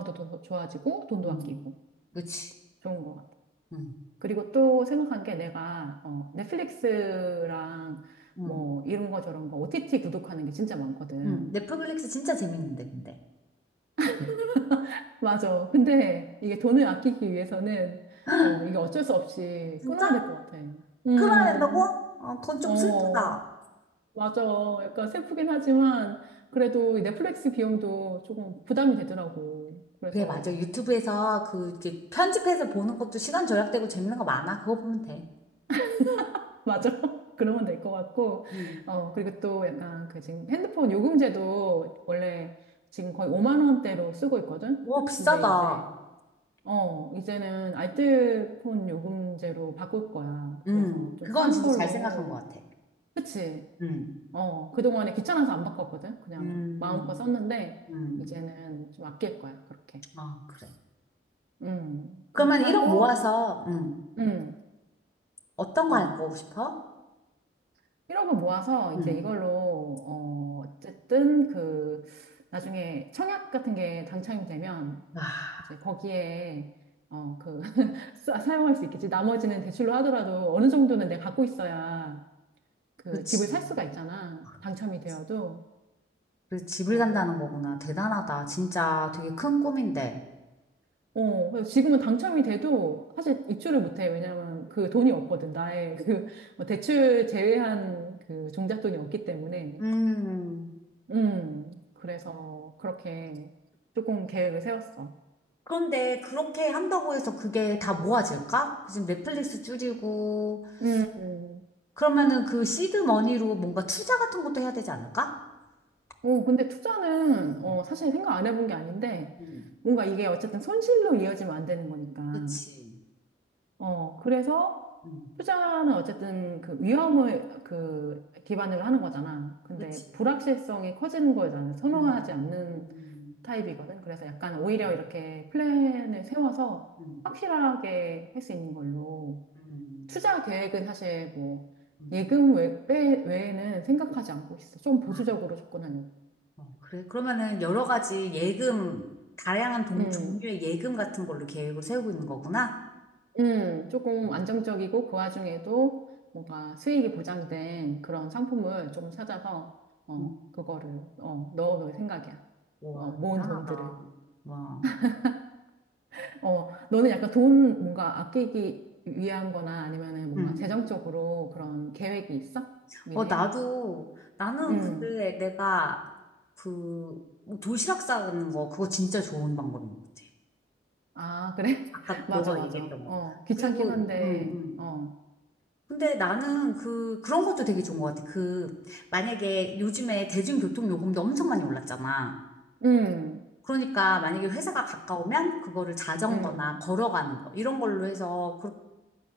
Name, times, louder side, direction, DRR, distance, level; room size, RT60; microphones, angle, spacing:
voice 1, 0.0-1.6 2.8-3.2 4.2-11.5 14.0-21.8 22.6-23.4 24.2-30.5 35.7-42.5 42.9-44.9 45.2-45.8 46.7-51.1 51.4-52.2 53.2-53.7 54.3-57.8 58.3-59.6 59.9-60.0 61.6-63.1 64.2-64.5 65.9-66.1 68.1-75.0 75.8-76.7 77.1-82.2 83.0-85.6 86.9-87.2 91.2-99.8 101.1-103.5 104.0-105.1 110.8-111.6 116.2-119.3 119.8-122.6 123.8-124.8 125.4-128.2 128.5-132.9 133.4-136.9 137.2-139.4 140.1-141.6 142.1-146.1 150.0-150.4 153.3-156.0 156.3-159.7 160.1-160.3 160.6-162.4 162.9-164.0 164.8-165.4 166.1-168.8 169.1-172.7 173.1-173.4 174.7-175.1 181.2-185.1 192.8-193.4 196.3-196.7, right 4 dB, 55° right, 6 dB, 0.4 m, -28 dB
voice 2, 2.1-2.5 3.7-3.9 8.4-8.6 11.2-13.1 18.3-18.6 19.8-20.2 21.2-21.9 22.2-23.4 30.1-35.2 38.5-38.7 44.8-45.9 50.6-52.4 53.8-54.1 56.4-57.2 57.9-58.3 60.1-60.7 62.3-64.0 65.6-66.7 68.9-69.1 75.1-75.7 83.1-83.7 84.5-84.6 86.5-90.2 99.8-100.7 105.7-110.6 112.0-115.3 117.5-117.6 119.4-119.7 122.5-123.0 125.0-125.3 129.9-130.2 131.9-132.1 132.9-133.3 137.0-137.2 139.6-140.2 142.0-142.2 146.6-149.1 149.4-152.7 154.3-154.4 160.2-160.3 162.8-164.1 164.4-164.9 170.3-170.7 171.6-171.7 173.1-174.1 174.4-176.0 176.6-177.2 177.5-180.0 182.1-183.1 183.6-184.8 185.9-192.3 193.7-198.7, equal, 15° left, 7 dB, 0.9 m, -29 dB
10.5 x 5.5 x 8.4 m, 1.0 s
head